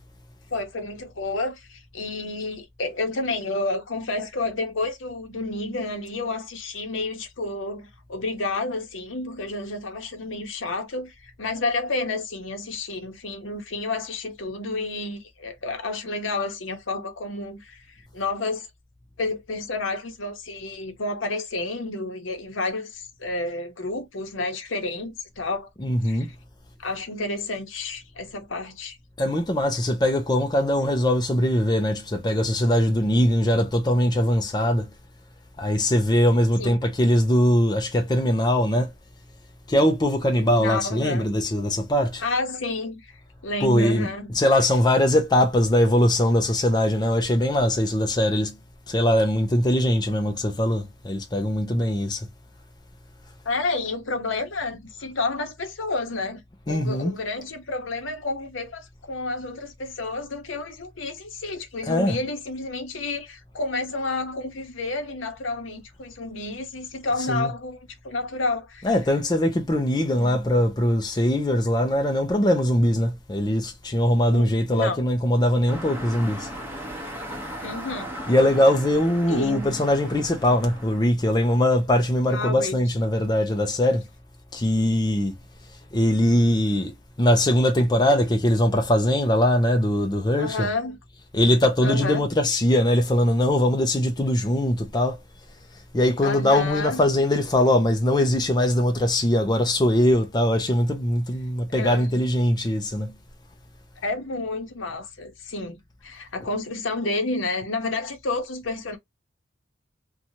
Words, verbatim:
Foi, foi muito boa. E eu também, eu confesso que eu, depois do, do Negan ali, eu assisti meio, tipo, obrigado, assim, porque eu já, já tava achando meio chato, mas vale a pena, assim, assistir. No fim, no fim, eu assisti tudo e eu acho legal, assim, a forma como novas pe- personagens vão se, vão aparecendo e, e vários é, grupos, né, diferentes e tal. Uhum. Acho interessante essa parte. É muito massa, você pega como cada um resolve sobreviver, né? Tipo, você pega a sociedade do Negan, já era totalmente avançada. Aí você vê ao mesmo Sim, tempo aqueles do. Acho que é Terminal, né? Que é o povo canibal lá, você lembra não, desse, dessa parte? ah, sim, Pô, lembro, e aham. sei lá, são várias etapas da evolução da sociedade, né? Eu achei bem massa isso da série. Eles, sei lá, é muito inteligente mesmo o que você falou. Eles pegam muito bem isso. É, e o problema se torna as pessoas, né? O, g- o Uhum. grande problema é conviver com as, com as outras pessoas do que os zumbis em si. Tipo, os zumbis, É, eles simplesmente começam a conviver ali naturalmente com os zumbis e se torna sim. algo, tipo, natural. É, tanto que você vê que pro Negan lá, pra, pros Saviors lá, não era nenhum problema os zumbis, né? Eles tinham arrumado um jeito lá que Não. não incomodava nem um pouco os zumbis. Uhum. E é legal ver o, o E, personagem principal, né? O Rick. Eu lembro uma parte que me marcou ah, Rick. bastante, na verdade, da série. Que ele. Na segunda temporada, que é que eles vão pra fazenda lá, né? Do, do Herschel. Aham, Ele tá todo de aham, democracia, né? Ele falando, não, vamos decidir tudo junto tal. E aí quando dá um ruim na aham. fazenda, ele fala, ó, oh, mas não existe mais democracia, agora sou eu tal. Eu achei muito, muito uma pegada É, inteligente isso, né? é muito massa, sim. A construção dele, né? Na verdade, de todos os personagens.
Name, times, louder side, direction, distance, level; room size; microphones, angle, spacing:
voice 1, 0.5-17.8 18.1-18.7 19.2-25.7 26.0-26.3 26.8-29.0 36.6-36.8 40.6-41.3 42.2-43.1 43.4-44.4 53.4-56.4 56.7-67.8 68.0-68.9 70.0-70.5 74.3-75.0 77.6-78.1 79.3-79.8 82.3-82.8 90.4-91.0 91.8-92.3 96.2-97.0 101.7-102.1 104.0-109.0, left 2 dB, 70° left, 0.8 m, -30 dB
voice 2, 25.8-26.3 29.2-34.9 35.6-38.9 39.7-42.2 43.6-48.6 48.9-52.3 56.7-57.1 61.8-62.2 67.1-67.5 68.8-76.5 78.3-84.1 84.5-85.3 85.9-90.7 91.3-95.2 95.9-103.2, left 1 dB, 20° left, 0.5 m, -21 dB
sound 1, 75.7-81.0, equal, 10° right, 1.0 m, -37 dB
2.7 x 2.3 x 2.8 m
head